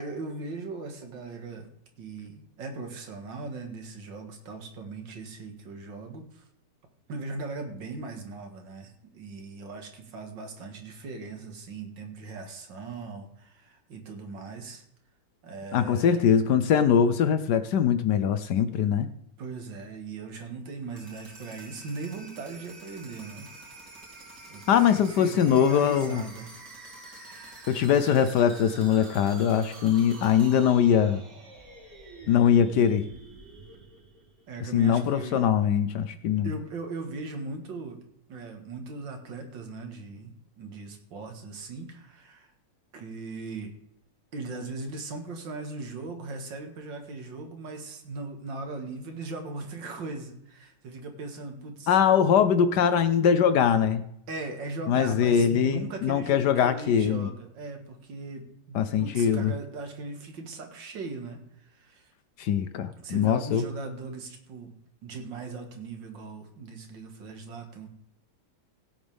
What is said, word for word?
Eu vejo essa galera que é profissional, né, desses jogos, tal, principalmente esse aí que eu jogo. Eu vejo a galera bem mais nova, né? E eu acho que faz bastante diferença, assim, em tempo de reação e tudo mais. Ah, com certeza. Quando você é novo, seu reflexo é muito melhor sempre, né? Pois é, e eu já não tenho mais idade para isso, nem vontade de aprender, né? Eu Ah, mas se eu fosse prefiro novo, dar eu, risada. se eu tivesse o reflexo dessa molecada, eu acho que eu ni- ainda não ia, não ia querer. É, eu Assim, também não acho que profissionalmente, acho que não. eu, eu, eu vejo muito, é, muitos atletas, né, de, de esportes, assim, que eles, às vezes eles são profissionais do jogo, recebem para jogar aquele jogo, mas no- na hora livre eles jogam outra coisa. Você fica pensando, putz, Ah, o hobby do cara ainda é jogar, né? é, é jogar, Mas mas ele nunca aquele não quer jogo que jogar ele aquele. joga. É, porque, Faz putz, sentido. cara, acho que ele fica de saco cheio, né? Fica. Você vê Nossa, alguns eu. jogadores, tipo, de mais alto nível, igual desse League of Legends lá,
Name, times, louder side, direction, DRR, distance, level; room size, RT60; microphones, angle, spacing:
voice 1, 0.0-1.7 2.0-6.5 7.1-14.8 15.4-16.2 19.4-23.6 24.5-26.5 27.2-27.8 34.5-35.5 36.4-38.0 38.3-42.5 42.9-43.7 44.3-52.0 54.3-62.1 63.0-64.7 65.0-67.9, right 3 dB, 85° right, 5 dB, 2.3 m, -39 dB
voice 2, 15.7-19.1 24.7-26.2 27.7-31.2 32.3-33.0 34.7-36.5 51.9-54.0 54.9-57.3 58.7-59.5 62.4-63.6, left 8 dB, 70° left, 11 dB, 1.2 m, -22 dB
sound 1, 20.8-34.7, right 2 dB, 65° right, 3.0 m, -47 dB
16.5 x 8.1 x 3.5 m, 0.74 s
omnidirectional pair, 2.0 m